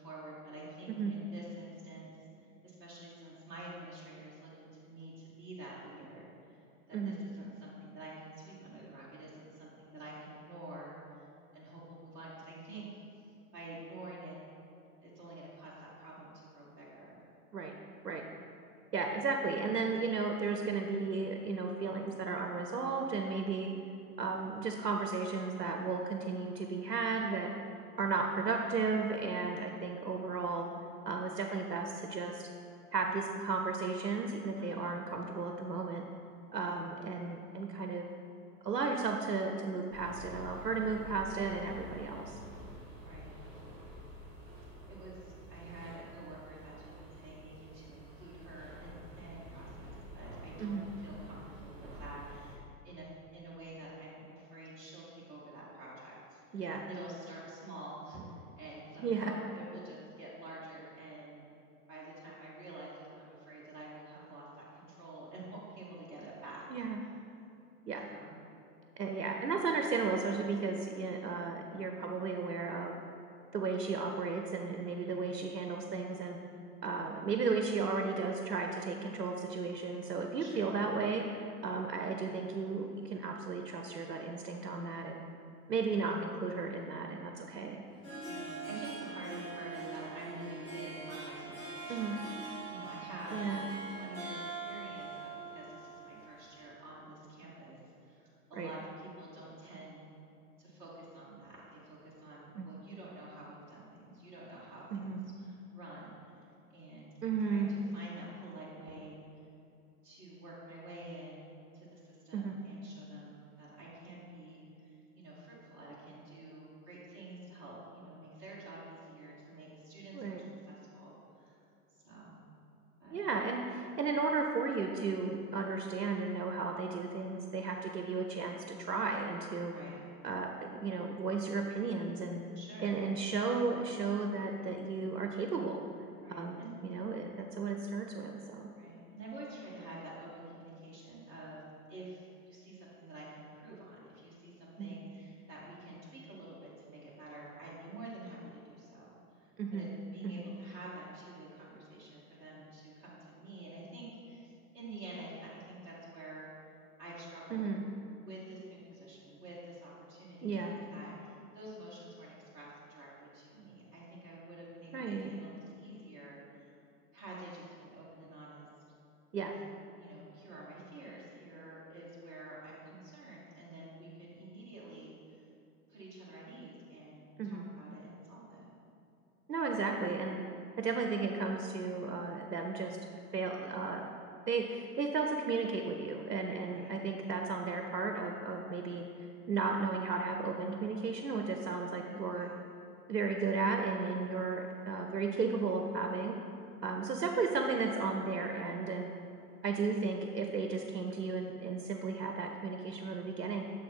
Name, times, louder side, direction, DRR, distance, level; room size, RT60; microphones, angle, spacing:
voice 1, 0.0-2.2 2.6-11.3 11.5-13.0 13.5-14.4 15.0-17.3 29.6-30.0 34.6-34.9 36.5-36.8 43.0-43.4 44.9-53.0 53.3-61.5 61.9-66.6 68.1-68.4 74.9-75.2 80.4-80.8 85.9-86.2 88.2-93.4 93.9-100.1 100.6-105.1 105.4-106.5 106.7-109.2 110.0-121.6 122.0-122.5 123.0-123.2 129.7-130.0 132.6-132.9 136.2-136.7 138.7-141.6 141.9-149.9 150.1-156.5 157.0-157.7 158.2-166.7 167.1-168.7 169.4-169.5 170.0-175.5 175.9-178.6 186.7-186.9 192.2-192.6, right 2 dB, 5° right, -8 dB, 0.4 m, -49 dB
voice 2, 18.9-23.7 24.2-27.5 28.0-30.7 31.1-32.5 32.9-36.1 36.5-38.1 38.6-42.4 50.6-50.8 56.5-56.8 59.0-59.3 66.7-67.0 67.9-68.1 69.0-73.0 73.5-76.4 76.8-85.2 85.7-87.8 91.9-92.1 93.3-93.7 98.6-98.7 102.5-102.7 104.9-105.2 107.2-107.7 112.3-112.5 120.1-120.4 123.1-129.7 130.2-132.4 132.8-135.8 136.3-136.6 136.8-138.7 144.8-144.9 149.6-149.9 150.2-150.4 157.5-157.8 160.4-160.8 164.9-165.3 169.3-169.5 177.4-177.6 179.5-180.4 180.8-183.0 183.3-184.1 184.5-189.1 189.5-192.5 193.1-196.4 196.8-199.1 199.6-203.6, right 4 dB, 85° right, 3 dB, 0.5 m, -34 dB
sound 1, 39.9-52.6, equal, 30° right, 1.2 m, -49 dB
Harp, 87.9-96.6, right 3 dB, 10° left, 1.3 m, -43 dB
6.4 x 4.1 x 4.0 m, 2.7 s
figure-of-eight pair, 105°, 47 cm